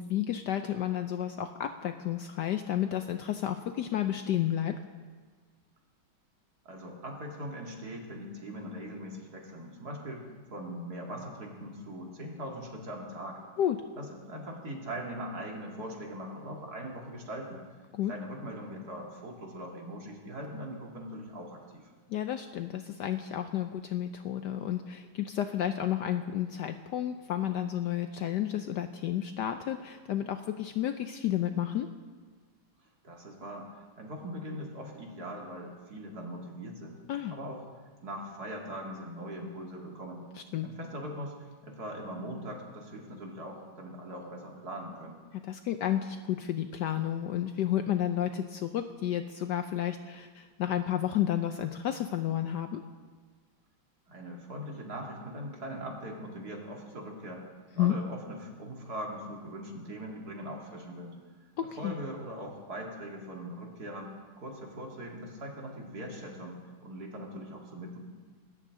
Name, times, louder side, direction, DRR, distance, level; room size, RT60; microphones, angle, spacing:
voice 1, 0.0-4.8 13.6-13.8 17.9-18.1 22.1-31.9 37.1-37.4 40.3-40.7 45.3-52.8 57.8-57.9 61.6-61.9, left 11 dB, 70° left, 8 dB, 1.1 m, -31 dB
voice 2, 6.6-10.2 10.5-13.4 14.0-17.6 18.1-21.8 33.0-37.0 37.3-37.6 38.0-40.3 40.6-45.2 54.1-57.4 57.7-61.2 61.8-68.0, equal, 50° right, 0 dB, 2.8 m, -41 dB
26.0 x 13.5 x 3.7 m, 1.5 s
omnidirectional pair, 2.2 m